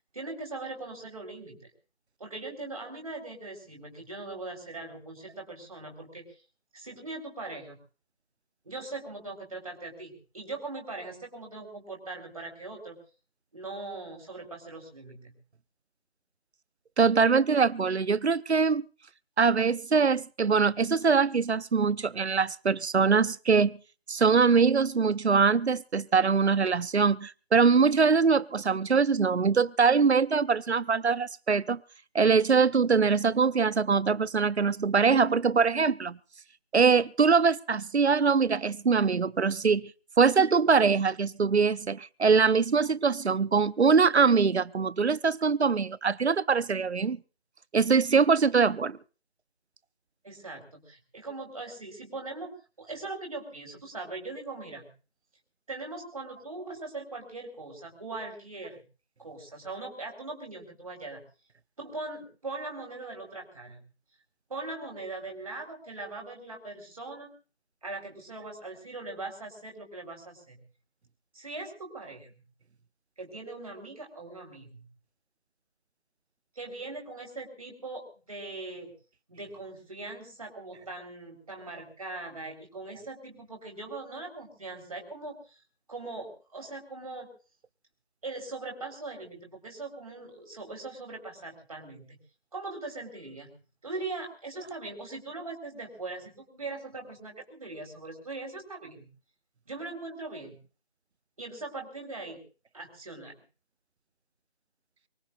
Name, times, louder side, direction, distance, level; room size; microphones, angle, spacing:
voice 1, 0.1-1.6 2.2-6.4 6.7-7.8 8.6-13.0 13.5-15.3 50.2-54.9 55.7-58.8 59.2-61.2 61.8-63.8 64.5-67.3 67.8-70.6 71.3-72.3 73.2-74.9 76.6-78.9 79.3-85.6 85.9-87.3 88.2-92.2 92.5-93.5 93.8-99.1 99.7-100.6 101.4-102.4 102.7-103.4, right 3 dB, 35° right, 3.8 m, -40 dB
voice 2, 17.0-18.8 19.4-23.8 24.1-31.8 32.1-36.2 36.7-39.9 40.2-47.2 47.7-49.0, right 5 dB, 80° right, 0.7 m, -23 dB
24.0 x 20.0 x 2.6 m
figure-of-eight pair, 170°, 32 cm